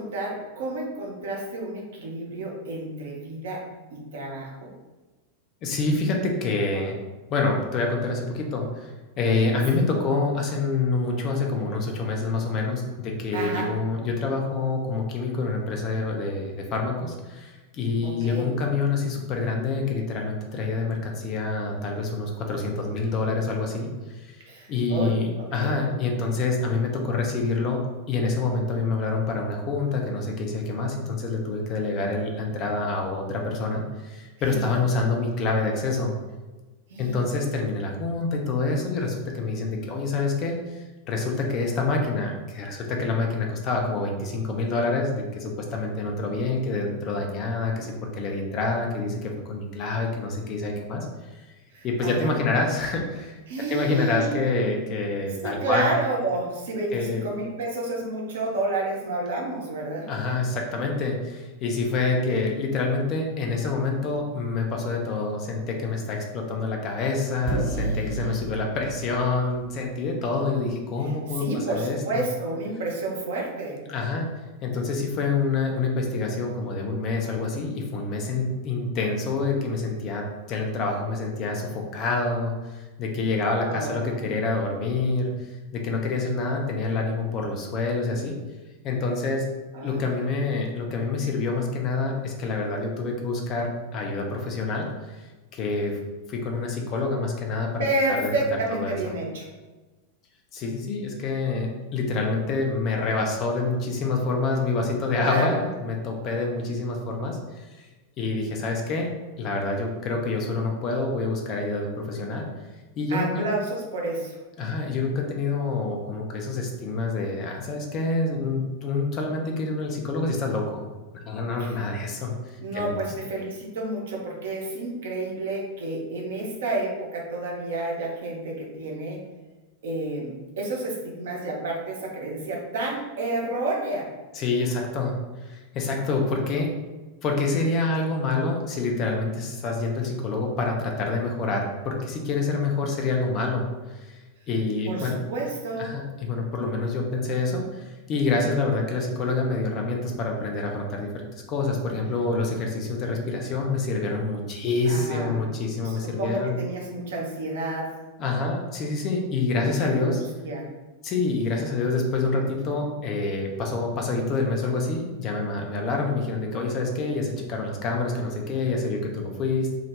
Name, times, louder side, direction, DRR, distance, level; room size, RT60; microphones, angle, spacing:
voice 1, 0.0-3.6 3.9-4.7 9.7-9.8 13.3-13.7 18.0-18.5 24.5-25.2 25.5-25.7 34.5-34.8 36.9-37.2 51.7-52.3 53.5-54.3 54.7-54.8 55.4-60.1 67.7-68.4 71.3-73.8 83.6-84.3 89.7-90.2 97.8-99.5 105.2-105.6 113.1-114.4 121.6-121.8 122.6-129.2 129.8-134.1 144.9-145.9 154.9-155.4 155.8-157.9 159.6-160.7, right 2 dB, 60° right, -1 dB, 0.6 m, -30 dB
voice 2, 5.6-7.0 7.3-8.9 9.2-24.4 24.7-36.1 37.0-51.1 51.8-53.4 53.7-55.9 56.9-57.2 60.1-72.3 73.9-74.3 74.6-88.3 88.8-89.5 89.8-95.2 95.5-96.0 96.3-97.9 98.2-98.3 98.7-99.2 100.5-107.9 108.2-109.1 109.4-112.5 113.0-113.5 114.6-120.8 121.3-122.3 122.7-122.9 134.3-135.2 135.4-136.7 137.2-143.7 143.9-144.2 144.5-145.2 145.8-151.2 151.5-156.6 158.2-160.2 161.0-169.8, left 3 dB, 35° left, 1 dB, 0.5 m, -27 dB
sound 1, 63.8-63.9 67.5-69.8, right 2 dB, 30° right, 0.9 m, -31 dB
2.4 x 2.0 x 3.2 m, 1.2 s
figure-of-eight pair, 90°, 0 cm